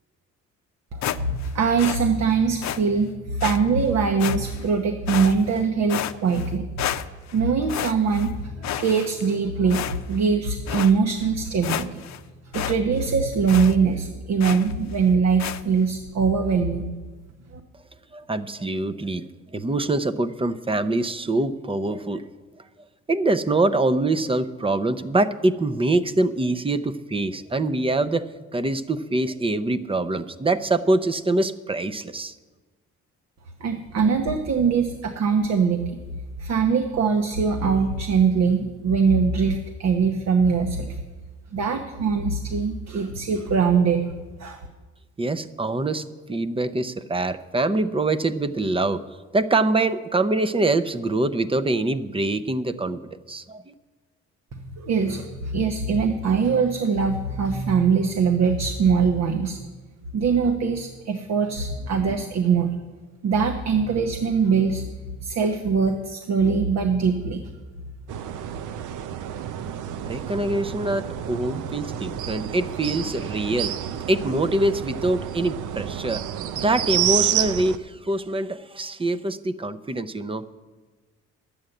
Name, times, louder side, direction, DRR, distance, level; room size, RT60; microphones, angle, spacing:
voice 1, 0.9-6.7 7.3-12.0 12.5-16.8 17.5-17.6 33.6-36.0 36.4-41.0 41.5-44.0 44.4-44.7 54.5-59.7 60.1-62.7 63.2-64.8 65.2-67.4, right 5 dB, 60° right, 5 dB, 1.0 m, -22 dB
sound 1, 1.0-1.5 1.8-2.0 2.6-2.8 3.4-3.6 4.2-4.7 5.1-5.6 5.9-6.5 6.8-7.4 7.7-8.3 8.6-9.3 9.7-10.2 10.7-10.9 11.3-11.4 11.6-12.2 12.5-12.8 13.0-13.1 13.5-13.7 14.4-14.7 15.4-15.6, left 12 dB, 65° left, 0.6 m, -30 dB
voice 2, 18.1-22.3 23.1-32.3 45.2-49.0 49.3-53.7 70.1-73.8 74.1-76.2 76.5-80.5, right 2 dB, 20° right, 14 dB, 0.6 m, -24 dB
sound 2, 68.1-77.8, right 10 dB, 80° right, 0.6 m, -29 dB
11.0 x 8.5 x 7.8 m, 1.3 s
cardioid pair, 90°, 30 cm